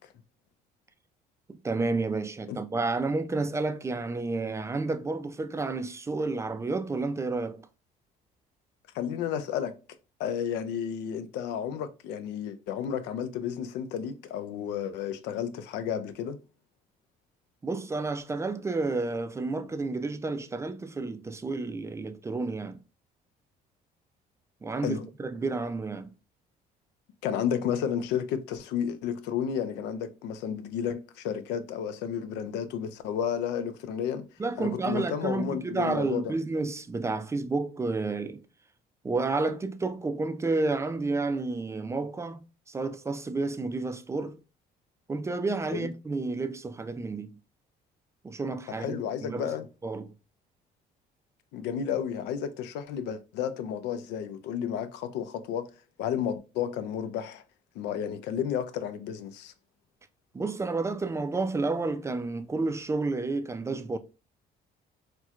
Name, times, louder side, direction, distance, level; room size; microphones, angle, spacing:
voice 1, 1.5-7.7 17.6-22.8 24.6-26.1 34.4-38.4 39.0-42.4 42.7-44.4 45.1-47.3 48.2-49.5 49.8-50.1 60.3-64.0, right 3 dB, 15° right, 0.3 m, -30 dB
voice 2, 8.9-9.7 10.2-16.4 24.8-25.1 27.2-34.2 34.6-36.3 45.7-45.9 48.8-49.7 51.5-55.7 56.0-57.4 57.8-59.5, left 8 dB, 90° left, 0.5 m, -32 dB
4.3 x 2.2 x 2.4 m
cardioid pair, 110°, 17 cm